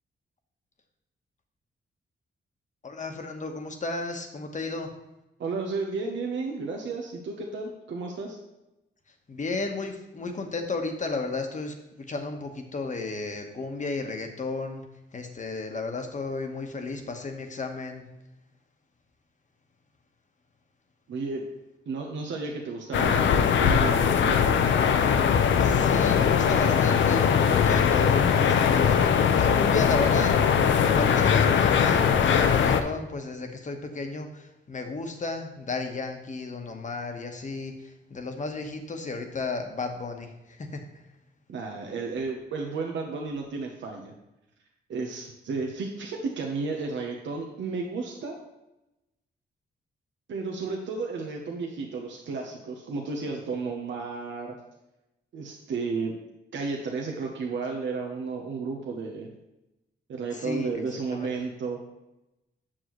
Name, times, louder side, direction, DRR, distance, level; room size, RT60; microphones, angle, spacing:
voice 1, 2.8-4.9 9.3-14.8 15.1-18.0 25.6-30.4 30.8-41.0 60.3-60.7 61.1-61.3, left 3 dB, 40° left, 4 dB, 1.1 m, -33 dB
voice 2, 5.4-8.4 21.1-21.4 21.9-24.6 41.5-44.1 44.9-48.4 50.3-54.6 55.3-56.1 56.5-59.3 60.1-61.8, right 4 dB, 80° right, 1 dB, 0.8 m, -33 dB
sound 1, 22.9-32.8, left 7 dB, 85° left, 0.5 m, -21 dB
7.5 x 6.3 x 3.0 m, 0.95 s
cardioid pair, 75°, 19 cm